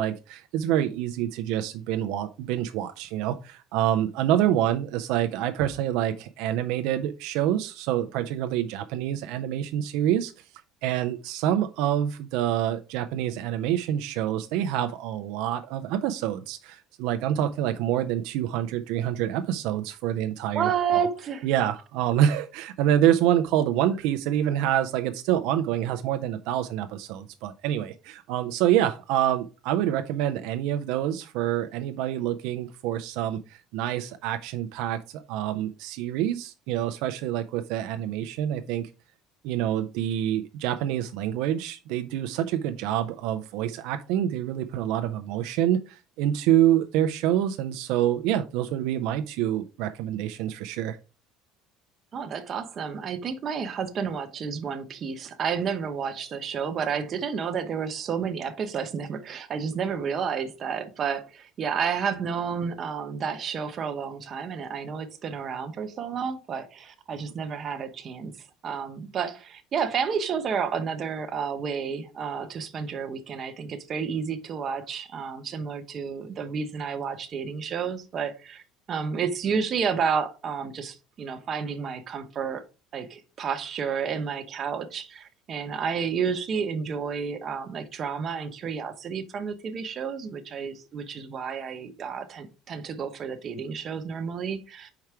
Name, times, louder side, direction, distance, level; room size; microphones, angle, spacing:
voice 1, 0.0-10.4 10.8-21.0 21.4-38.9 39.4-51.0, right 11 dB, 75° right, 0.4 m, -26 dB
voice 2, 20.5-21.5 52.1-68.3 68.6-82.6 82.9-94.9, right 6 dB, 35° right, 0.9 m, -31 dB
4.8 x 4.7 x 4.4 m
cardioid pair, 130°, 0 cm